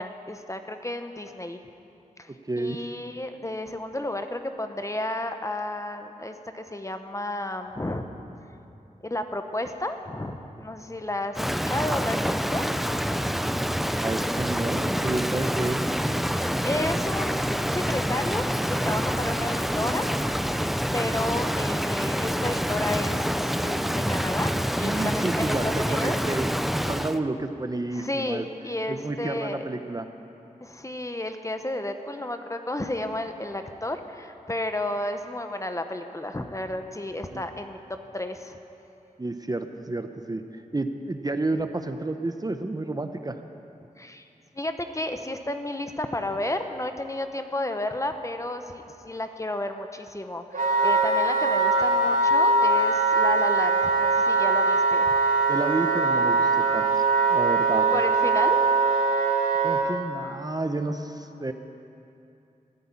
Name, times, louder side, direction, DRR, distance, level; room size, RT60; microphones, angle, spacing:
voice 1, 0.0-1.6 2.2-2.3 2.6-8.1 9.0-12.9 16.3-20.1 20.9-26.2 27.9-29.6 30.6-37.8 38.1-38.6 44.0-44.2 44.5-55.1 57.9-58.6, left 1 dB, 20° left, 7 dB, 0.9 m, -32 dB
voice 2, 2.5-2.9 14.0-15.8 24.8-26.5 26.7-28.4 28.9-30.1 37.3-37.4 39.2-43.4 55.5-57.0 57.3-57.9 59.6-61.5, right 2 dB, 25° right, 7 dB, 0.8 m, -30 dB
Rain, 11.4-27.2, equal, ahead, 0.5 m, -27 dB
Wind instrument woodwind instrument, 50.5-59.9, right 3 dB, 70° right, 2.5 m, -22 dB
13.5 x 11.0 x 8.7 m, 2.7 s
wide cardioid pair, 70°, 15 cm